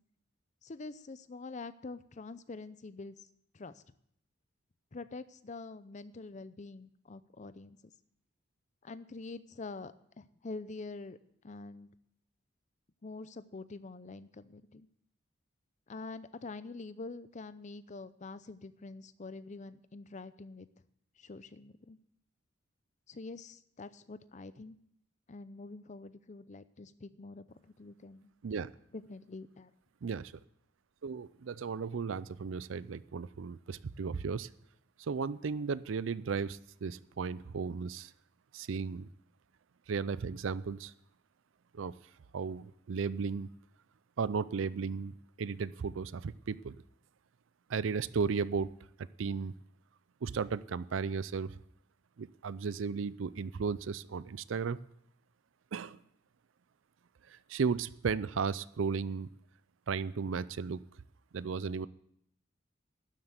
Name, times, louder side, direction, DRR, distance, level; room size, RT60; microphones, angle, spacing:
voice 1, 0.6-3.1 3.5-3.8 4.9-7.8 8.8-11.2 11.4-11.9 13.0-14.9 15.9-20.7 21.2-22.0 23.1-24.8 25.3-28.3 28.9-29.7, left 3 dB, 35° left, 14 dB, 0.6 m, -46 dB
voice 2, 30.0-30.3 31.0-34.5 35.1-38.1 38.5-39.1 39.9-40.9 41.7-41.9 42.3-43.5 44.2-46.8 47.7-48.7 49.2-49.5 50.2-51.5 52.2-54.8 55.7-56.0 57.3-59.3 59.9-60.8 61.3-61.9, right 5 dB, 75° right, 18 dB, 0.5 m, -35 dB
12.0 x 7.7 x 8.1 m, 0.73 s
head